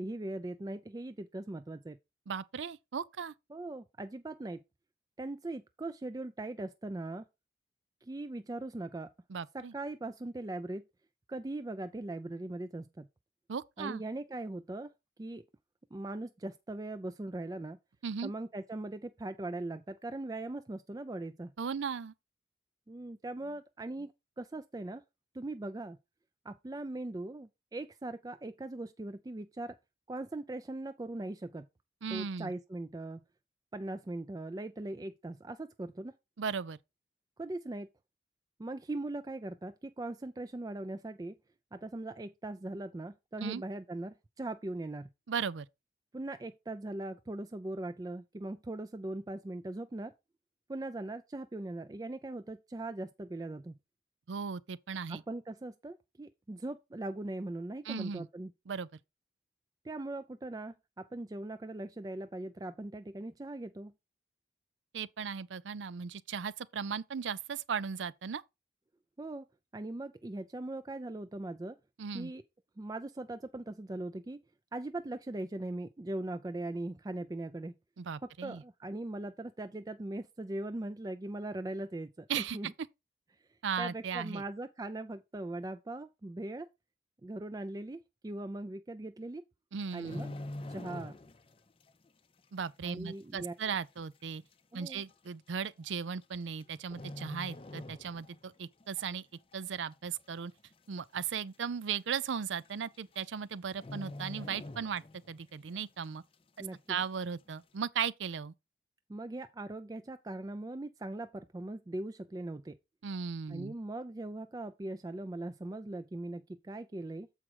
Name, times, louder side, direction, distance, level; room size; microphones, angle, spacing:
voice 1, 0.0-2.0 3.5-4.6 5.2-7.2 8.0-9.1 9.5-10.8 11.3-13.1 13.8-14.9 15.2-15.4 15.9-17.8 18.2-21.5 22.9-25.0 25.3-26.0 26.4-29.7 30.1-31.7 32.1-33.2 33.7-36.1 37.4-37.9 38.6-41.3 41.7-45.1 46.1-50.1 50.7-53.8 55.1-58.5 59.8-63.9 69.2-69.5 69.7-71.8 72.1-72.4 72.8-74.4 74.7-77.7 78.4-82.7 83.8-86.7 87.2-89.4 89.9-90.3 90.7-91.2 92.8-93.5 94.7-95.0 106.6-107.0 109.1-112.8 113.5-117.3, right 2 dB, 20° right, 0.4 m, -40 dB
voice 2, 2.3-3.3 9.3-9.7 13.5-14.0 18.0-18.3 21.6-22.1 32.0-32.5 36.4-36.8 43.4-43.6 45.3-45.7 54.3-55.2 57.9-58.3 58.7-58.9 64.9-68.4 72.0-72.3 78.0-78.6 82.3-82.6 83.6-84.4 89.7-90.3 92.5-94.4 94.7-99.2 99.5-100.5 100.9-106.2 106.6-108.5 113.0-113.7, right 6 dB, 85° right, 0.5 m, -37 dB
sound 1, 89.8-91.5 91.8-92.1 92.6-92.7 93.6-93.7 94.0-94.1 94.9-95.1 96.2-96.6 96.9-98.5 98.8-99.0 99.5-100.0 100.4-100.5 100.7-100.8 101.2-101.3 102.3-102.4 102.7-103.0 103.2-103.4 103.7-105.4 105.7-105.8, left 1 dB, 30° left, 0.5 m, -44 dB
7.4 x 4.9 x 4.6 m
head